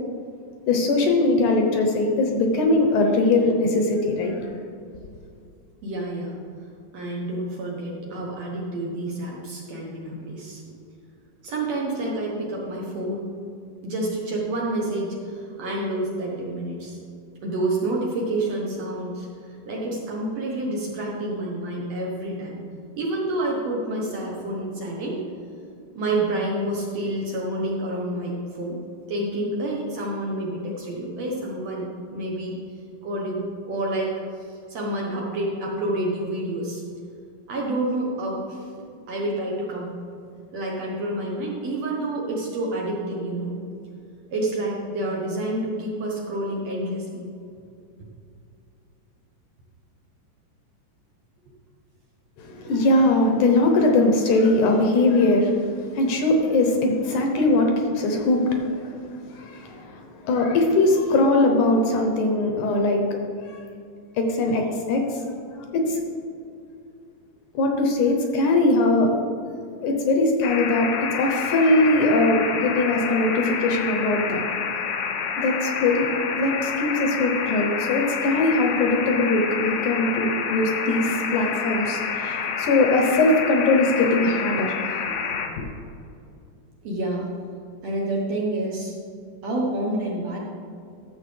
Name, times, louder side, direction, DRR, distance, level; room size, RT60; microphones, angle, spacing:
voice 1, 0.7-4.4 52.4-55.5 55.9-58.9 59.3-63.2 64.2-65.0 65.7-66.0 67.5-69.1 69.8-70.9 71.2-74.4 75.4-76.1 76.3-85.2 85.4-85.6, left 2 dB, 70° left, 2 dB, 2.2 m, -21 dB
voice 2, 5.8-6.4 6.9-10.6 11.4-13.3 13.8-17.0 17.4-22.6 23.0-25.2 26.0-28.8 29.1-32.6 33.0-34.1 34.5-36.8 37.5-38.7 39.1-39.9 40.5-43.6 44.3-47.3 52.5-52.6 57.1-57.5 86.8-87.3 87.8-89.0 89.4-90.4, right 1 dB, 60° right, -3 dB, 1.9 m, -28 dB
sound 1, 70.4-85.5, left 6 dB, 90° left, 2.6 m, -28 dB
13.0 x 7.2 x 3.3 m, 2.5 s
omnidirectional pair, 3.9 m